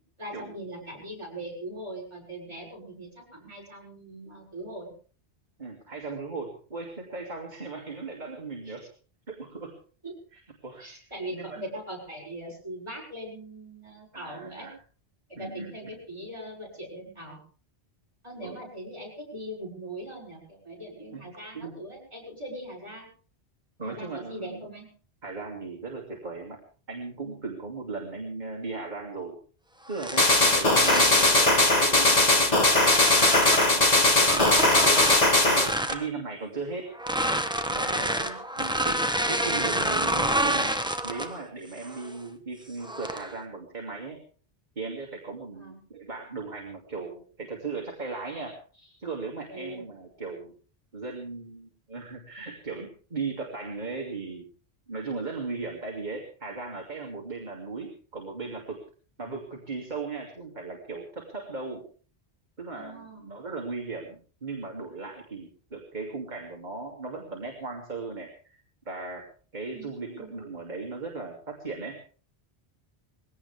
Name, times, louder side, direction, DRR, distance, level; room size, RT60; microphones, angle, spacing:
voice 1, 0.2-4.9 8.7-8.8 10.0-10.1 10.8-14.7 15.3-17.4 18.2-23.1 23.8-24.9 30.4-30.6 37.9-38.4 45.5-45.8 49.5-49.9 62.7-63.2 69.7-70.4, right 1 dB, 25° right, -2 dB, 7.1 m, -40 dB
voice 2, 5.6-8.8 9.3-9.8 10.3-10.9 11.3-11.6 14.1-14.8 15.3-15.7 18.4-18.6 21.1-21.7 23.8-24.6 25.2-26.6 26.9-29.4 29.9-32.7 33.2-36.9 37.7-38.1 38.6-44.2 44.8-50.5 50.9-54.5 54.9-58.8 59.2-61.8 62.6-68.3 68.9-69.2 69.5-72.0, right 4 dB, 40° right, -1 dB, 2.8 m, -37 dB
sound 1, 29.9-31.5 32.1-33.8 34.2-36.1 36.9-41.4 41.8-42.2 42.8-43.3, right 1 dB, 5° right, 1.0 m, -29 dB
sound 2, 30.2-35.7, left 2 dB, 40° left, 1.8 m, -20 dB
20.5 x 17.0 x 3.5 m, 0.40 s
omnidirectional pair, 1.1 m